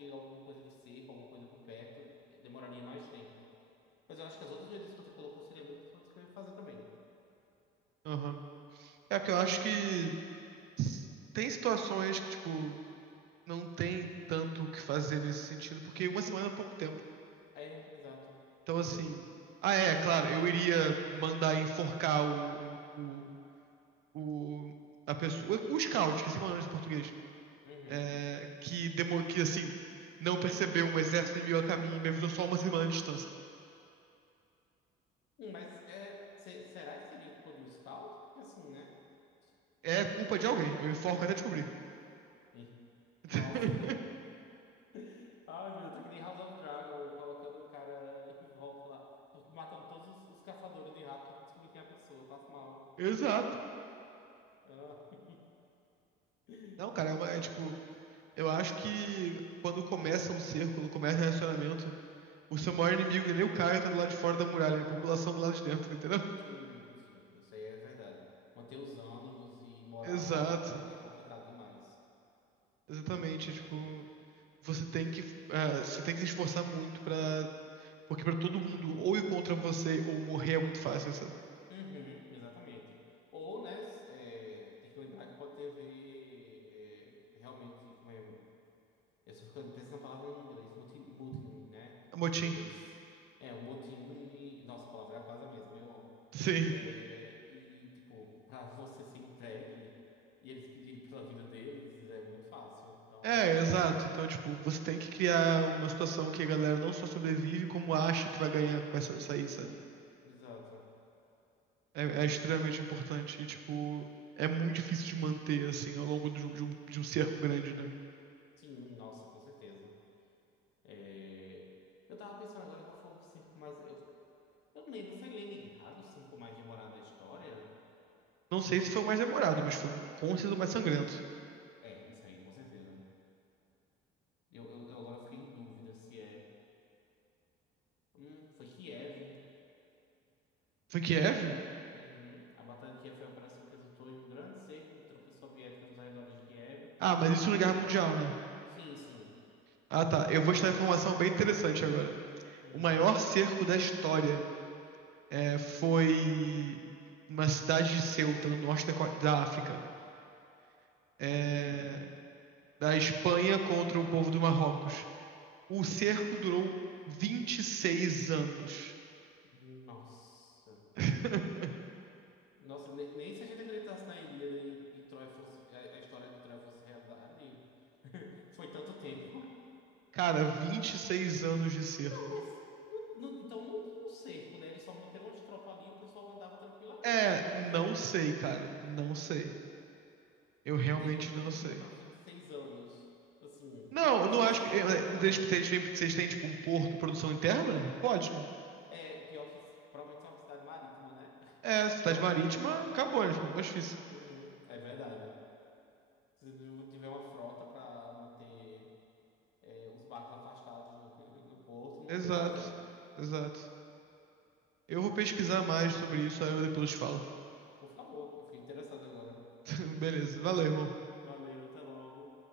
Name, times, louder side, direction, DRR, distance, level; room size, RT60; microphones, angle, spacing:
voice 1, 0.0-3.5 4.1-6.9 17.5-18.4 18.7-19.1 27.6-28.1 35.4-39.0 39.4-39.5 42.5-42.8 43.3-43.9 44.9-49.1 49.3-52.8 54.6-55.4 56.5-56.8 66.4-68.3 68.5-72.0 73.3-73.9 81.7-83.0 83.3-88.4 89.3-92.1 92.4-92.9 93.4-96.1 96.7-99.9 100.4-103.5 109.3-109.8 110.2-110.9 118.6-120.0 120.8-121.7 122.1-124.0 124.7-127.7 131.8-133.0 134.5-136.5 138.1-139.4 141.9-146.9 147.5-149.4 152.6-153.0 161.5-162.0 169.4-170.8 172.6-177.7 178.0-179.5 182.1-182.6 182.9-187.4 187.7-188.0 190.8-193.1 193.4-194.0 194.4-195.5 198.9-199.6 199.9-201.6 202.1-203.0 204.1-205.4 206.4-208.9 209.6-212.8 217.8-219.5 220.4-220.7 221.2-222.3, left 3 dB, 85° left, 2 dB, 1.1 m, -48 dB
voice 2, 8.0-8.4 8.8-10.1 10.8-11.1 11.3-12.8 13.5-17.0 18.7-19.2 19.6-23.3 24.1-24.7 25.1-27.1 27.9-29.8 30.2-33.3 39.8-41.7 43.2-44.0 53.0-53.4 56.8-57.7 58.4-61.9 62.5-66.3 70.1-70.8 72.9-74.1 74.6-77.5 77.8-77.9 78.2-81.4 92.1-92.5 96.3-96.8 103.2-109.7 111.9-114.1 114.4-117.9 128.5-131.2 140.9-141.6 147.0-148.3 149.9-152.1 152.5-154.4 155.3-156.8 157.3-159.8 161.2-162.0 162.8-165.1 165.7-166.8 167.1-168.9 171.0-171.7 180.1-182.1 187.0-189.5 190.7-191.8 193.9-198.5 201.6-203.9 212.1-212.5 213.2-213.7 214.9-217.2 219.7-220.9, right 7 dB, 75° right, 7 dB, 0.6 m, -32 dB
7.0 x 6.7 x 4.9 m, 2.7 s
cardioid pair, 110°, 17 cm